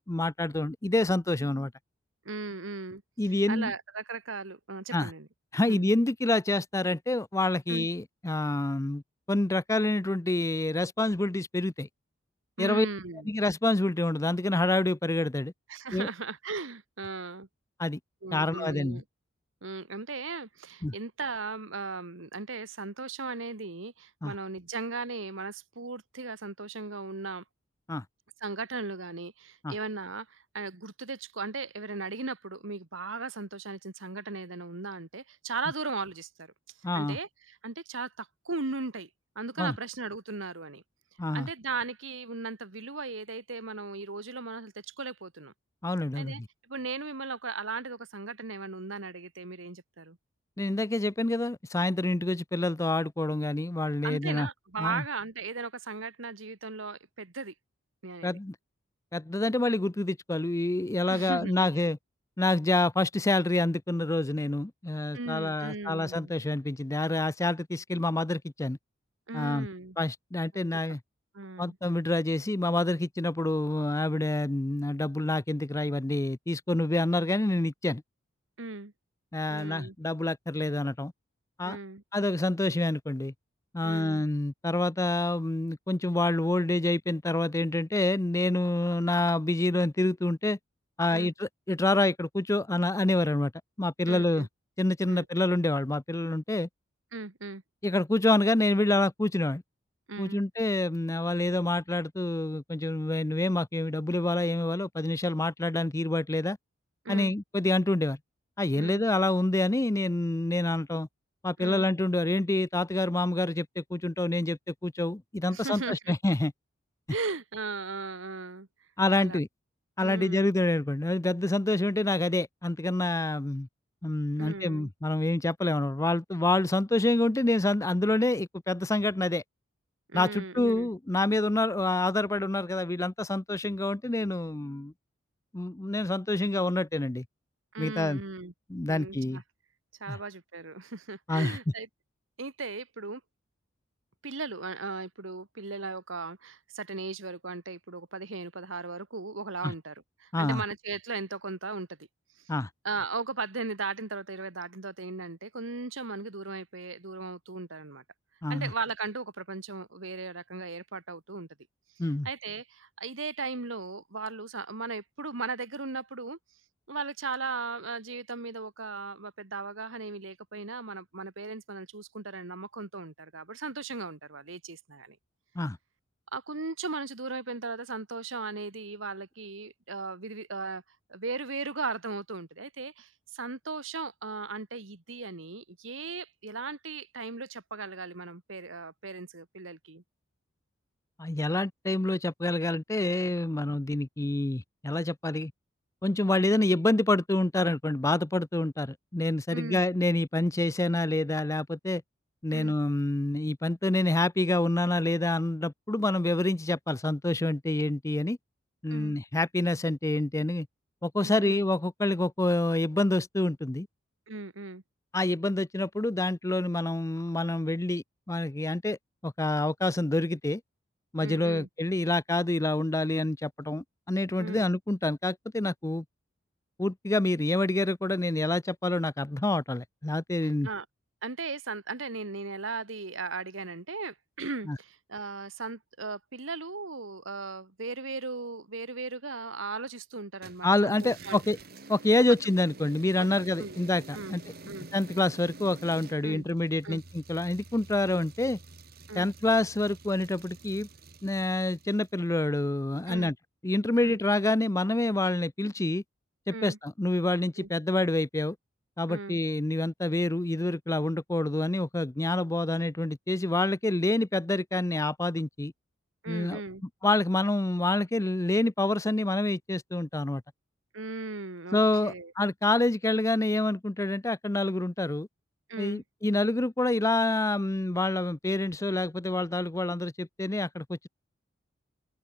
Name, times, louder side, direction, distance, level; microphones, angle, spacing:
voice 1, 0.0-1.7 3.2-3.7 4.9-5.1 5.5-9.0 9.3-11.9 12.6-12.9 13.3-15.5 15.9-16.1 17.8-18.0 18.3-19.0 20.8-20.9 24.2-24.3 27.9-28.0 29.6-29.7 36.8-37.2 39.6-39.7 41.2-41.5 45.8-46.4 50.6-54.5 54.8-55.0 58.2-58.5 59.1-62.0 62.4-68.8 69.3-69.7 70.0-71.0 71.6-78.0 79.3-81.1 81.6-81.8 82.1-83.3 83.7-90.6 91.0-93.5 93.8-94.5 94.8-96.7 97.8-99.6 100.2-106.6 107.1-108.2 108.6-111.1 111.4-116.5 119.0-119.5 120.0-123.7 124.0-129.4 130.1-134.9 135.5-137.2 137.8-138.2 138.7-139.4 140.1-140.2 141.3-141.6 149.6-149.7 150.3-150.6 152.5-152.7 158.4-158.7 162.0-162.3 175.6-175.8 191.2-195.5 196.0-202.0 202.4-208.4 208.8-210.7 211.0-213.9 215.1-219.0 219.2-220.6 221.1-226.0 226.8-230.7 234.7-234.8 240.6-241.6 241.9-244.4 244.9-248.6 249.2-250.9 251.2-253.3 253.6-256.0 256.5-258.6 259.0-265.7 266.3-266.6 267.0-270.4 271.7-275.3 275.8-281.1, left 2 dB, 15° left, 0.5 m, -27 dB
voice 2, 2.2-3.0 3.5-5.3 5.7-5.9 7.7-7.9 12.6-13.3 15.7-17.5 18.2-19.0 19.6-27.4 28.4-36.5 36.9-39.1 39.3-40.8 41.3-45.5 46.1-46.4 46.7-50.2 54.0-57.5 58.0-58.3 61.1-61.7 65.1-66.3 69.3-70.0 70.5-70.7 71.3-71.8 78.6-78.9 79.5-79.9 81.6-82.0 83.8-84.2 91.1-91.3 94.1-94.5 95.1-95.2 97.1-97.6 100.1-100.4 107.0-107.3 108.8-109.0 111.6-111.9 115.5-116.2 117.1-118.7 119.1-119.4 120.0-120.5 124.4-124.9 130.1-130.9 137.7-138.5 138.9-139.4 140.0-141.9 142.4-143.2 144.2-149.9 150.2-152.0 152.8-158.0 158.5-161.5 162.2-166.4 166.9-175.2 176.3-180.8 181.1-190.0 199.5-199.8 202.5-202.7 208.9-209.2 211.2-211.6 214.3-214.8 221.2-221.7 224.4-224.6 230.4-230.8 231.2-241.4 243.2-243.3 243.6-243.8 244.1-244.4 244.7-244.9 246.2-246.5 246.8-247.0 249.1-249.3 253.1-253.3 254.0-254.2 256.5-256.8 257.6-257.7 259.1-259.4 266.2-266.8 270.9-272.3 275.7-276.0, right 4 dB, 80° right, 1.6 m, -37 dB
sound 1, 240.4-252.2, right 2 dB, 50° right, 3.3 m, -49 dB
head